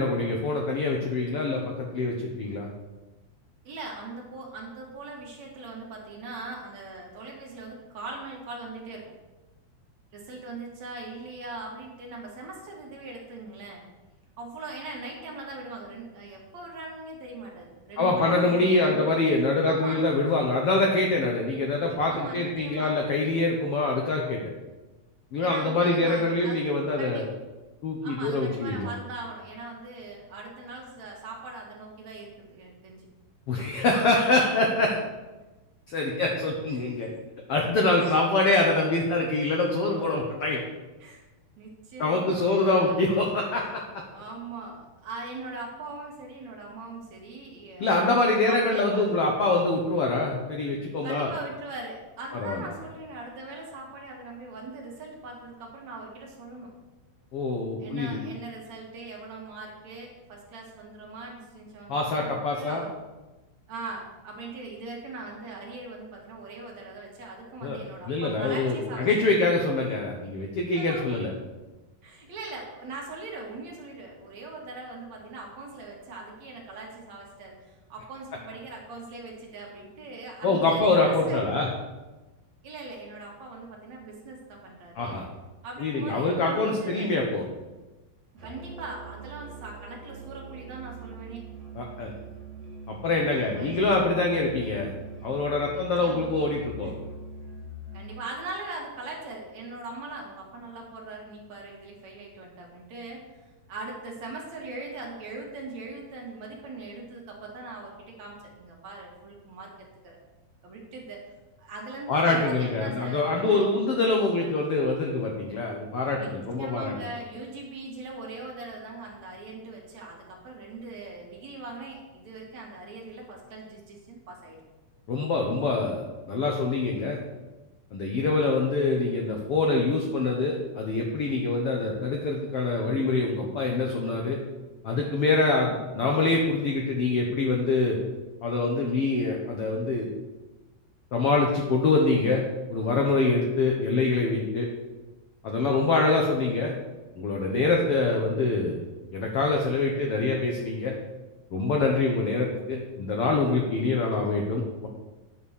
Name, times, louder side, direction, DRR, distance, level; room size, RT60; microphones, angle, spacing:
voice 1, 0.0-2.7 18.0-24.4 25.3-27.2 27.8-28.9 33.5-35.0 35.9-37.1 37.5-40.6 42.0-44.0 47.8-51.3 52.3-52.6 57.3-58.2 61.9-62.8 67.6-71.3 80.4-81.7 85.0-85.2 85.8-87.4 91.7-92.1 92.9-94.9 95.2-96.9 112.1-117.0 125.1-127.2 127.9-134.4 134.8-138.0 138.4-140.1 141.1-142.4 142.7-144.7 145.4-146.7 147.1-148.8 149.1-151.0 151.5-154.9, left 3 dB, 85° left, 1 dB, 1.3 m, -25 dB
voice 2, 3.6-9.0 10.1-13.8 14.4-19.2 19.6-20.0 22.1-23.0 25.4-26.6 27.0-27.3 28.0-33.1 36.7-36.9 38.0-38.2 41.0-41.2 41.6-43.0 44.1-47.9 48.5-49.1 51.0-56.7 57.8-62.9 63.7-69.3 70.7-71.2 72.0-81.5 82.6-85.2 85.6-87.1 88.4-91.4 93.3-93.8 95.7-96.3 96.8-96.9 97.9-110.2 110.6-111.3 111.6-113.8 116.1-124.6, right 3 dB, 55° right, -1 dB, 2.5 m, -40 dB
Musical instrument, 88.4-98.2, right 2 dB, 35° right, 1.8 m, -42 dB
9.6 x 5.8 x 6.5 m, 1.1 s
omnidirectional pair, 4.2 m